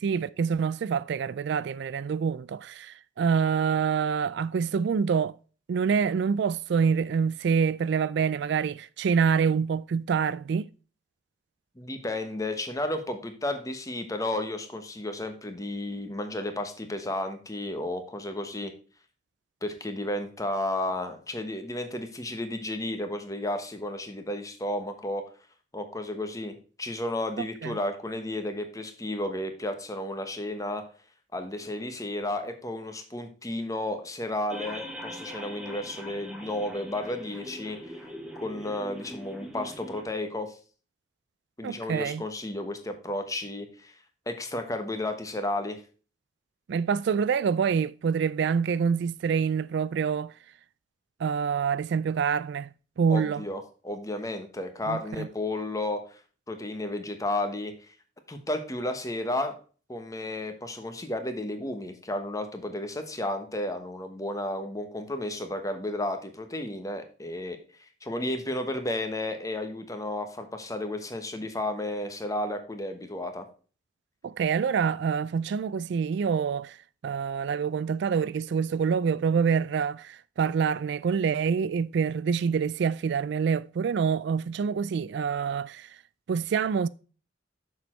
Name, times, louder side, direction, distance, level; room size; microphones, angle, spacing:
voice 1, 0.0-5.4 5.7-10.7 27.6-27.8 41.6-42.2 46.7-50.3 51.2-52.7 53.0-53.4 54.9-55.3 74.2-76.8 77.0-86.0 86.3-86.9, right 6 dB, 65° right, 0.3 m, -26 dB
voice 2, 11.8-18.7 19.6-25.3 25.7-30.8 31.3-37.8 38.3-40.6 41.6-44.0 44.3-45.8 53.1-56.2 56.5-57.9 58.3-59.5 59.9-67.6 68.0-73.4, left 1 dB, 20° left, 1.1 m, -33 dB
sound 1, 34.5-40.0, equal, 5° right, 1.2 m, -41 dB
7.0 x 6.4 x 4.4 m
head